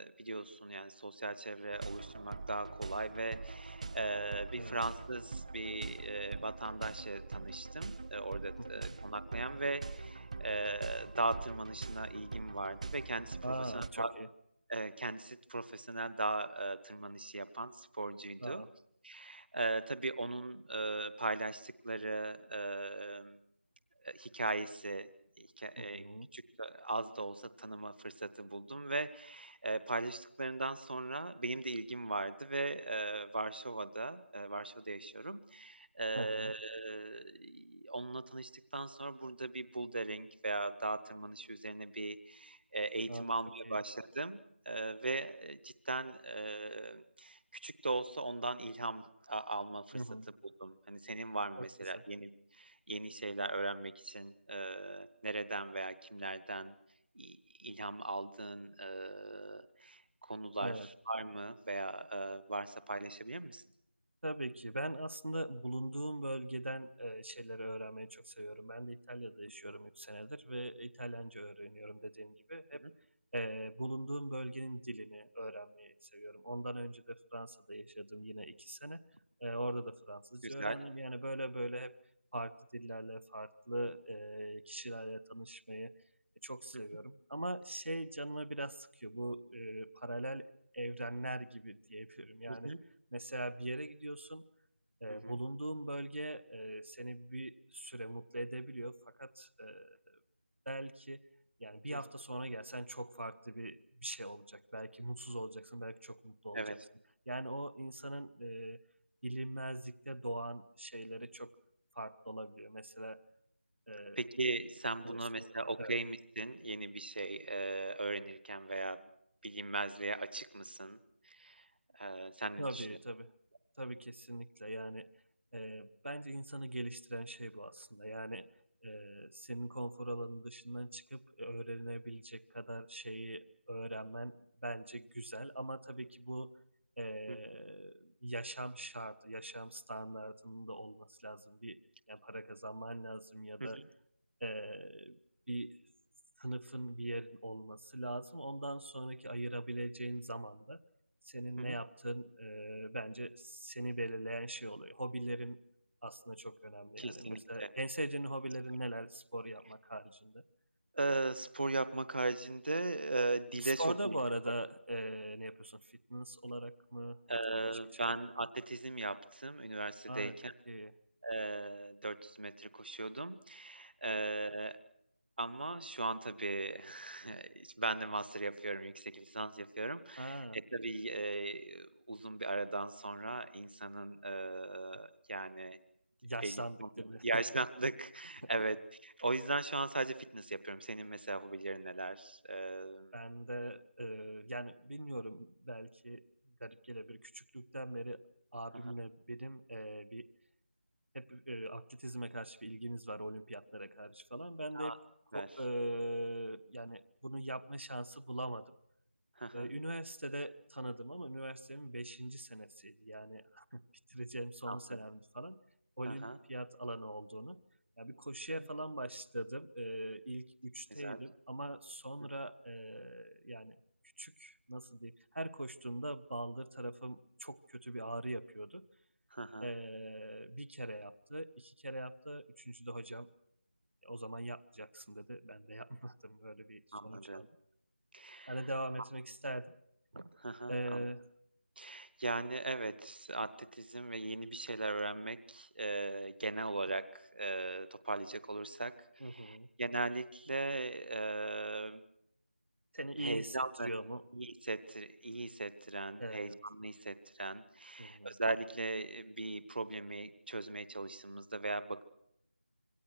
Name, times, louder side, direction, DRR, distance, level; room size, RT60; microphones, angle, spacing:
voice 1, 0.0-14.1 14.7-18.6 19.0-23.4 24.0-25.1 25.4-26.1 26.3-44.4 44.6-50.0 50.6-56.7 57.1-60.7 61.1-63.6 72.8-72.9 80.4-80.8 92.5-92.8 95.1-95.4 101.9-102.0 106.5-106.8 114.2-119.0 119.4-121.0 121.2-121.6 121.9-122.9 137.3-137.4 143.6-143.8 151.6-151.7 157.0-157.7 160.9-164.2 167.3-170.5 171.2-174.8 175.4-185.8 186.4-186.9 187.2-188.8 189.0-193.1 204.7-204.9 205.3-205.5 209.4-209.7 214.7-214.8 216.1-216.4 220.9-221.2 222.2-222.3 229.3-229.7 236.9-237.4 238.1-238.5 240.1-241.0 241.8-252.0 253.2-253.9 254.3-262.0, right 2 dB, 55° right, 15 dB, 1.1 m, -38 dB
sound 1, 1.7-13.9, right 3 dB, 35° right, 0.9 m, -44 dB
voice 2, 13.4-14.3 18.4-18.7 25.8-26.3 36.1-36.5 43.1-43.3 43.6-43.8 49.9-50.3 51.6-51.7 51.9-52.0 60.6-60.9 64.2-72.8 73.3-79.0 79.4-81.9 82.3-85.9 86.4-92.7 93.1-94.4 95.0-100.2 100.7-101.2 101.6-106.8 107.3-108.8 109.2-111.5 111.9-113.2 113.9-114.2 115.0-116.0 122.6-123.3 123.8-125.1 125.5-128.5 128.8-136.5 137.0-141.8 142.1-143.8 144.4-145.2 145.5-145.8 146.4-150.8 151.2-155.6 156.0-160.4 163.6-167.4 167.6-167.7 170.1-170.4 170.7-170.9 174.1-174.2 180.2-180.6 186.2-187.4 188.4-188.5 193.1-200.2 201.1-205.0 205.3-208.7 209.5-213.8 214.1-215.6 216.0-217.6 218.0-223.8 224.2-228.8 229.6-233.3 234.0-237.5 238.5-239.7 240.7-241.3 249.2-249.7 252.9-254.3 256.2-256.6 258.0-258.4, right 1 dB, 85° right, 15 dB, 1.2 m, -42 dB
26.5 x 23.0 x 6.2 m, 0.76 s
figure-of-eight pair, 170°, 6 cm